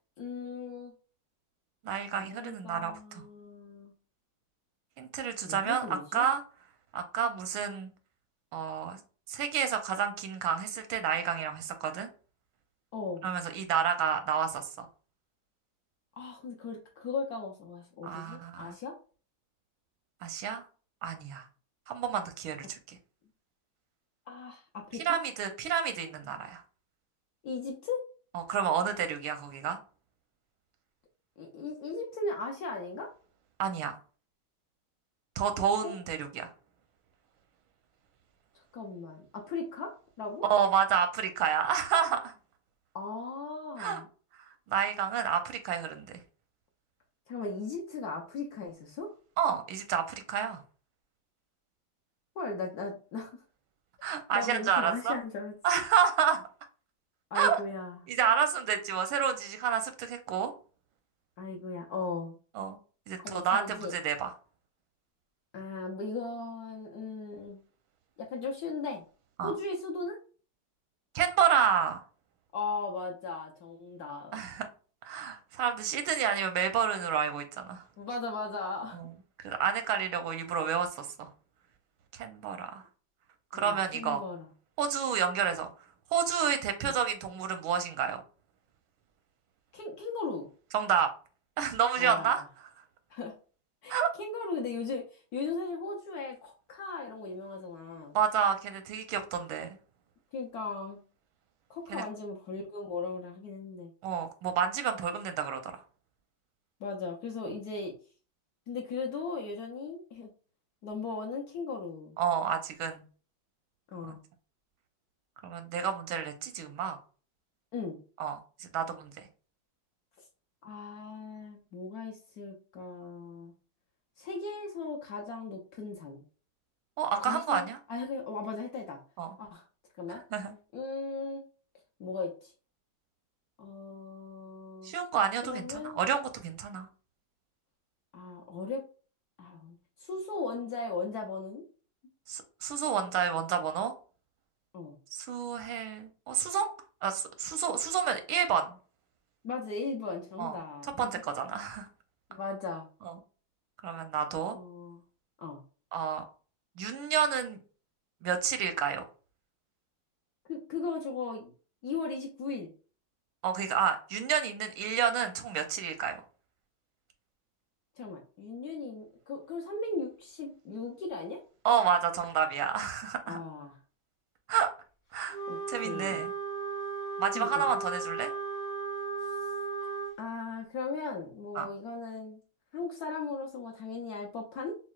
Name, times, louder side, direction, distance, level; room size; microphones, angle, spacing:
voice 1, 0.2-0.9 2.1-3.9 5.4-6.3 12.9-13.3 16.2-18.9 24.3-25.2 27.4-28.0 31.4-33.1 35.8-36.0 38.5-40.5 42.9-44.1 47.3-49.1 52.4-53.3 54.3-55.6 57.3-58.0 61.4-62.4 63.2-63.9 65.5-67.6 68.2-69.0 69.4-70.2 72.5-74.4 78.0-79.0 83.5-84.5 86.8-87.0 89.7-90.5 92.0-92.4 93.1-93.3 93.8-98.2 100.3-101.0 101.7-103.9 106.8-108.0 108.7-110.3 110.8-112.2 113.9-114.2 117.7-118.0 120.6-123.5 124.2-126.2 127.1-129.0 129.4-129.6 130.0-130.2 130.7-131.4 132.0-132.5 133.6-134.9 135.4-136.0 138.1-138.8 139.4-141.6 144.7-145.0 149.4-151.2 152.3-152.9 154.5-155.0 155.4-155.6 160.5-161.5 161.8-162.7 168.0-171.4 173.3-173.8 175.5-175.6 175.8-176.2 177.3-177.7 180.2-182.4 182.7-184.7, left 4 dB, 65° left, 1.0 m, -37 dB
voice 2, 1.8-3.2 5.0-6.4 6.9-7.9 8.5-9.0 9.3-12.1 13.2-14.9 18.0-18.7 20.2-20.6 21.0-21.5 21.9-23.0 25.0-26.6 28.3-29.8 33.6-34.0 35.4-36.5 40.5-42.3 43.8-44.0 44.7-46.1 49.4-50.6 54.0-55.2 55.6-56.4 57.3-57.6 58.1-60.5 62.6-62.8 63.1-64.3 69.4-69.5 71.1-72.0 74.3-74.7 75.0-77.8 78.9-79.0 79.4-81.3 82.2-82.8 83.5-84.2 84.8-85.7 86.1-88.2 90.7-91.1 91.6-92.4 93.9-94.1 98.1-99.8 101.9-102.0 104.0-105.7 112.2-113.0 114.1-114.2 115.4-117.0 118.2-119.1 127.0-127.8 129.2-129.3 130.3-130.5 134.8-136.9 142.3-143.9 145.1-146.7 147.0-148.8 150.4-150.6 151.0-151.9 153.0-153.1 153.8-154.6 155.9-156.2 156.8-157.6 158.2-159.0 163.4-166.2 171.6-173.4 174.5-174.7 175.1-175.4 175.7-176.3 177.2-178.3 181.6-181.7, right 8 dB, 85° right, 1.5 m, -29 dB
Wind instrument woodwind instrument, 175.3-180.2, right 4 dB, 35° left, 0.7 m, -36 dB
6.1 x 2.1 x 2.3 m
omnidirectional pair, 2.1 m